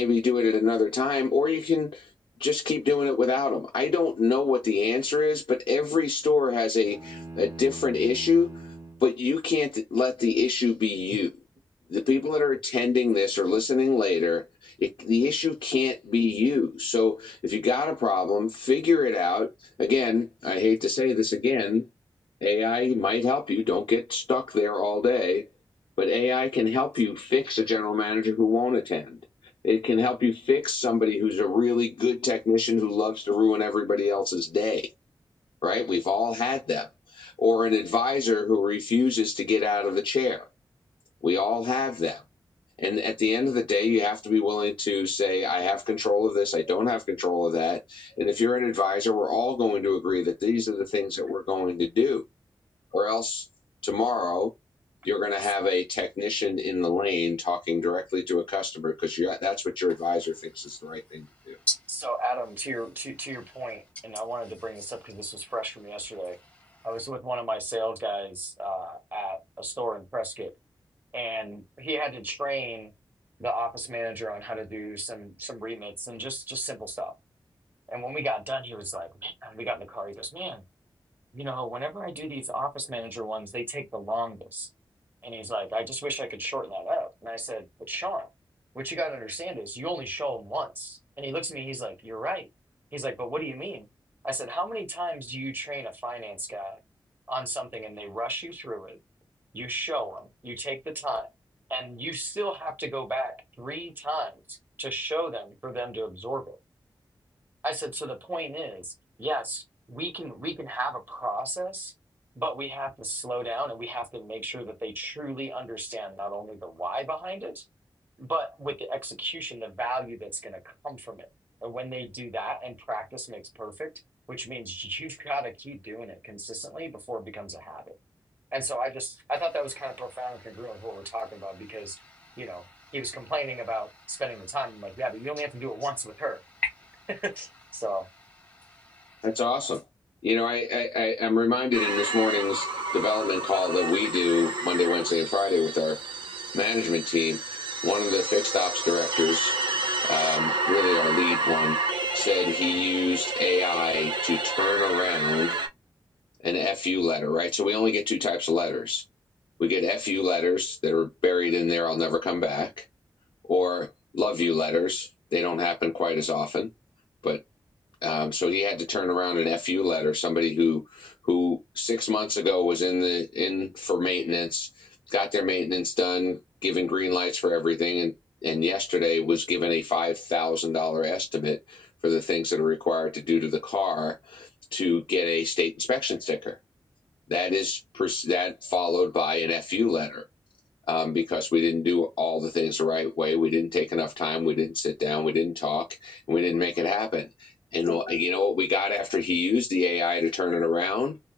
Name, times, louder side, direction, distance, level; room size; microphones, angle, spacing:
voice 1, 0.0-2.1 2.4-8.7 9.0-11.3 11.9-21.8 22.4-25.4 26.0-29.2 29.6-34.9 35.6-40.5 41.2-42.2 42.8-52.2 52.9-53.4 53.8-54.5 55.0-61.6 139.2-139.8 140.2-142.7 142.9-146.0 146.5-149.5 150.1-151.8 152.1-155.6 156.4-159.0 159.6-162.8 163.5-163.9 164.1-166.7 167.2-167.4 168.0-178.1 178.4-186.6 187.3-190.2 190.9-201.2, left 4 dB, 85° left, 0.6 m, -25 dB
sound 1, 6.8-9.1, right 2 dB, 40° right, 0.8 m, -42 dB
voice 2, 60.0-60.4 60.6-62.1 63.2-63.6 64.4-65.0 65.4-65.5 66.2-67.0 129.3-129.4 130.1-133.3 133.8-134.4 135.6-135.9 136.6-137.5 137.8-139.8, left 2 dB, 20° left, 1.5 m, -40 dB
voice 3, 62.0-66.4 66.8-70.5 71.1-72.9 73.4-77.1 77.9-80.6 81.3-84.7 85.2-88.3 88.7-92.5 92.9-93.9 94.2-96.8 97.3-99.0 99.5-101.3 101.7-106.6 107.6-108.9 109.2-109.6 109.9-111.9 112.3-117.6 118.2-121.3 121.6-123.9 124.3-127.8 128.5-132.0 132.4-132.6 132.9-136.4 137.2-137.5 137.7-138.1, right 1 dB, 25° right, 1.2 m, -33 dB
sound 2, 141.7-155.7, right 3 dB, 70° right, 0.7 m, -29 dB
3.8 x 2.2 x 2.3 m
wide cardioid pair, 110°, 8 cm